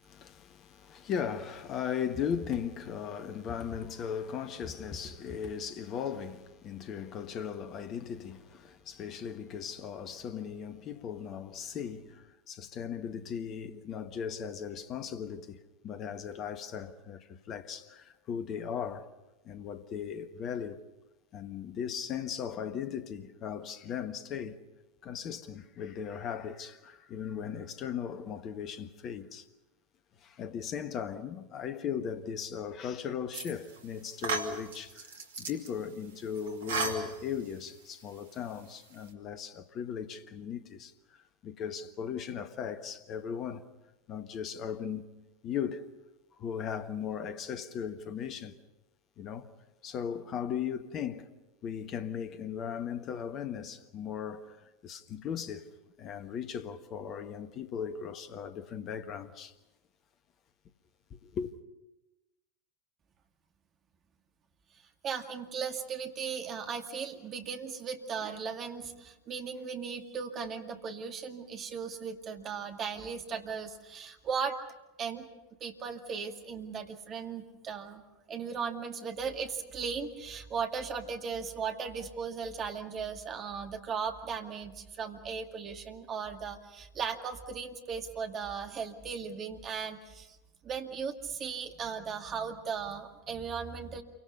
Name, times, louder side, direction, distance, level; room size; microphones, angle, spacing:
voice 1, 0.0-19.1 19.4-20.8 21.3-24.6 25.0-29.5 30.2-40.9 41.4-43.6 44.1-45.0 45.4-45.9 46.4-48.6 49.2-49.5 49.8-51.3 51.6-55.7 56.0-59.5 61.1-61.5, left 8 dB, 35° left, 1.4 m, -37 dB
sound 1, 33.3-33.8 34.2-35.7 36.4-37.6, right 4 dB, 65° right, 2.6 m, -35 dB
voice 2, 65.0-74.6 75.0-75.3 75.6-78.0 78.3-90.4 90.6-94.0, right 6 dB, 30° right, 2.3 m, -37 dB
28.5 x 24.5 x 5.5 m
figure-of-eight pair, 85°, 0 cm